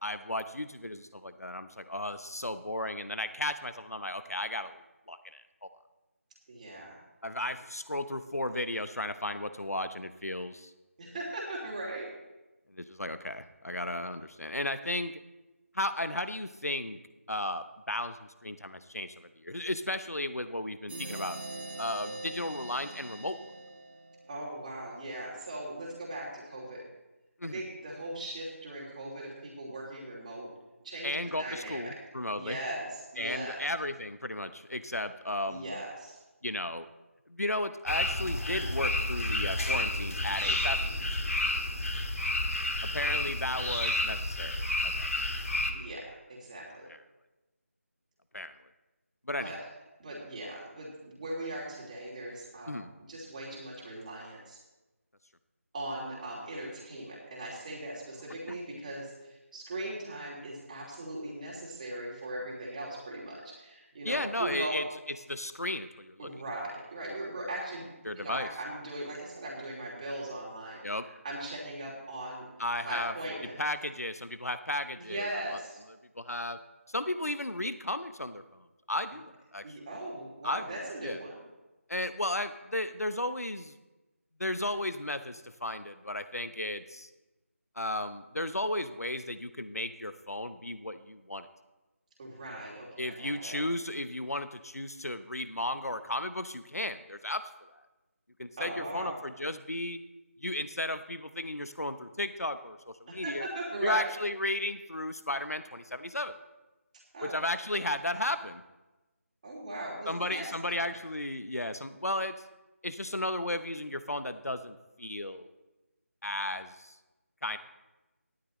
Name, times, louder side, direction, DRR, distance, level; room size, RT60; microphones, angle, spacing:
voice 1, 0.0-4.8 5.1-5.7 7.2-10.7 12.7-15.2 15.7-17.0 17.3-21.4 21.8-23.4 27.4-27.6 31.0-32.6 33.2-35.7 36.4-36.9 37.3-40.8 42.9-44.7 45.0-45.1 46.9-47.0 48.3-48.5 49.3-49.5 52.7-52.9 58.5-58.6 64.0-64.8 65.3-66.2 68.0-68.5 70.8-71.0 72.6-73.1 73.6-75.3 76.2-76.6 76.9-78.4 78.9-79.6 80.4-81.2 81.9-83.8 84.4-87.1 87.8-91.5 93.0-97.4 98.4-100.0 100.4-103.5 103.8-106.3 107.2-108.6 110.1-112.4 112.8-115.5 116.2-116.9 117.4-117.6, left 1 dB, 90° left, 12 dB, 0.9 m, -34 dB
voice 2, 6.5-7.0 11.0-12.1 24.3-26.8 27.4-30.5 30.8-32.0 32.3-33.6 35.5-36.2 45.7-46.9 49.4-49.6 50.0-54.6 55.7-64.8 66.2-67.9 68.1-72.5 72.8-73.6 75.0-75.8 79.6-81.4 92.2-93.6 98.6-99.2 103.1-104.1 107.1-107.4 109.4-111.0, right 1 dB, 30° right, -5 dB, 2.9 m, -39 dB
sound 1, 20.9-24.5, right 2 dB, 45° right, 2.0 m, -42 dB
sound 2, 37.9-45.7, left 1 dB, 70° left, 1.7 m, -30 dB
16.5 x 13.0 x 3.2 m, 1.1 s
figure-of-eight pair, 160°, 8 cm